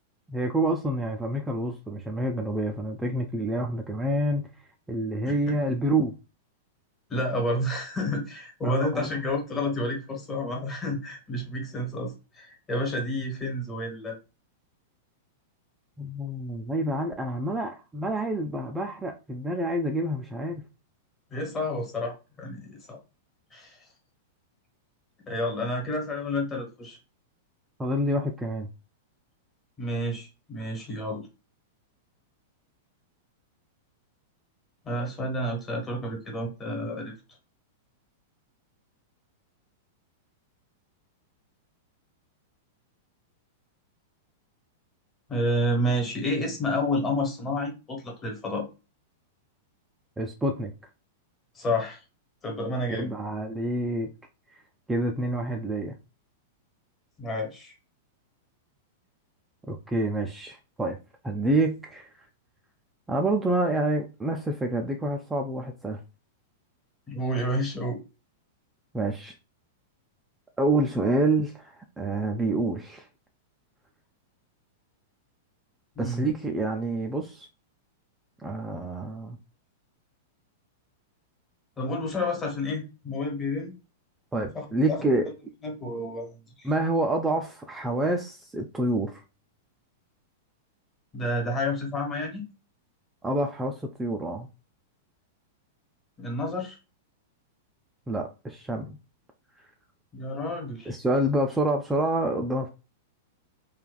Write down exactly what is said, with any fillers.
هي كوبا اصلا يعني في امريكا الوسطى مش امريكا الجنوبيه، فانا تكنيكلي ليها واحده كمان اللي هي البيرو. لا برضه. وبعدين انت اه. عشان جاوبت غلط يوريك فرصة ما مش ميك سنس اصلا. يا باشا دي فنزويلا. غايبة عن انا عمال عمال عايز ب- بحرق في دماغي، عايز اجيبها مش عارف. هي صعبة بصراحة يعني صعبة. يلا انا كده فعلا ولا انت اللي تخش؟ فاضل لي واحد كمان. ماشي ماشي يلا. آه، السؤال ده انا سألته لك قبل كده وانت عرفته. آه ماشي، ايه اسم اول قمر صناعي اطلق للفضاء؟ سبوتنيك. صح. طب ما انا عيب جايب. عليك. كده اتنين واحد ليا. عاش. اوكي ماشي طيب هديك. انا برضو نا- يعني نفس الفكرة، هديك واحد صعب وواحد سهل. قول يا باشا قول. ماشي. اول سؤال آه بيقول، بس مم. ليك يعني بص. آه طب قول بسرعة بس عشان ايه الموبايل بيرن. طيب صح ليك. اخد بالك هناك و... ما هو اضعف حواس الطيور؟ ده ده حاجة بصفة عامة يعني. اضعف حواس الطيور اه. النظر. لا الشم. يا راجل. السؤال بقى بسرعة بسرعة قدامك.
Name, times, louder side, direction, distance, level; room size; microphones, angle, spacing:
voice 1, 0.3-4.5 4.9-6.1 8.6-9.3 16.0-20.6 27.8-28.7 50.2-50.7 52.9-54.1 54.9-56.0 59.7-61.0 61.2-62.1 63.1-66.0 68.9-69.3 70.6-73.1 76.0-77.5 78.4-79.4 84.3-85.3 86.6-89.2 93.2-94.5 98.1-99.0 100.9-102.7, right 1 dB, 10° right, 0.4 m, -27 dB
voice 2, 7.1-14.2 21.3-23.0 23.5-23.8 25.3-27.0 29.8-31.3 34.8-37.2 45.3-48.7 51.5-52.0 52.4-53.1 57.2-57.7 67.1-68.0 75.9-76.3 81.8-83.7 84.5-85.1 85.6-86.7 91.1-92.4 96.2-96.8 100.1-100.9, left 1 dB, 25° left, 1.3 m, -30 dB
3.3 x 2.3 x 2.2 m
hypercardioid pair, 105°, 0 cm